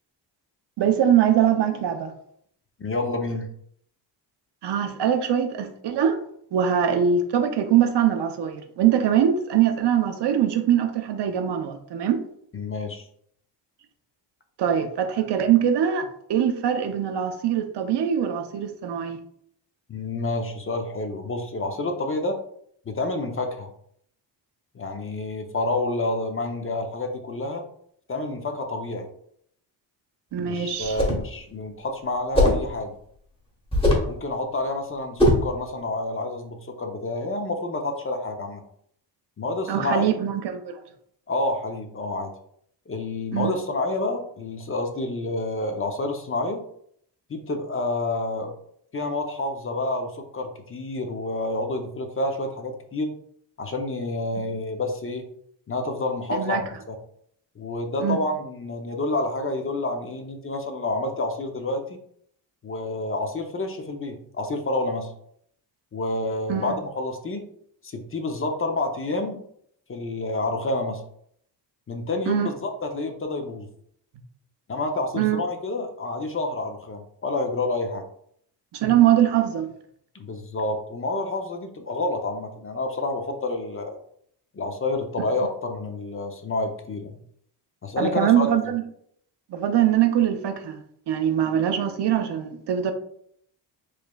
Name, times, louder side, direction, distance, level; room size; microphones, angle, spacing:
voice 1, 0.8-2.1 4.6-6.2 6.5-12.2 14.6-19.2 30.3-31.0 39.7-40.8 43.3-43.5 56.3-56.6 58.0-58.2 66.5-66.7 72.3-72.5 75.1-75.4 78.7-79.7 88.0-88.8 89.5-92.9, right 9 dB, 65° right, 0.6 m, -22 dB
voice 2, 2.8-3.5 12.5-13.0 19.9-22.4 22.9-23.7 24.7-27.7 28.1-29.1 30.5-33.0 34.1-38.6 39.4-40.1 41.3-42.3 42.9-46.6 47.3-48.5 48.9-53.1 53.6-55.3 55.7-56.6 56.9-57.0 57.6-62.0 62.6-65.1 65.9-67.4 67.8-69.4 69.9-71.0 71.9-73.7 74.7-78.0 80.1-84.0 84.5-87.1 87.8-88.5, left 2 dB, 30° left, 0.5 m, -28 dB
sound 1, 30.8-31.3 32.3-32.7 33.7-34.1 35.2-35.5, left 1 dB, 10° left, 1.1 m, -20 dB
4.8 x 3.0 x 2.3 m
cardioid pair, 95°, 44 cm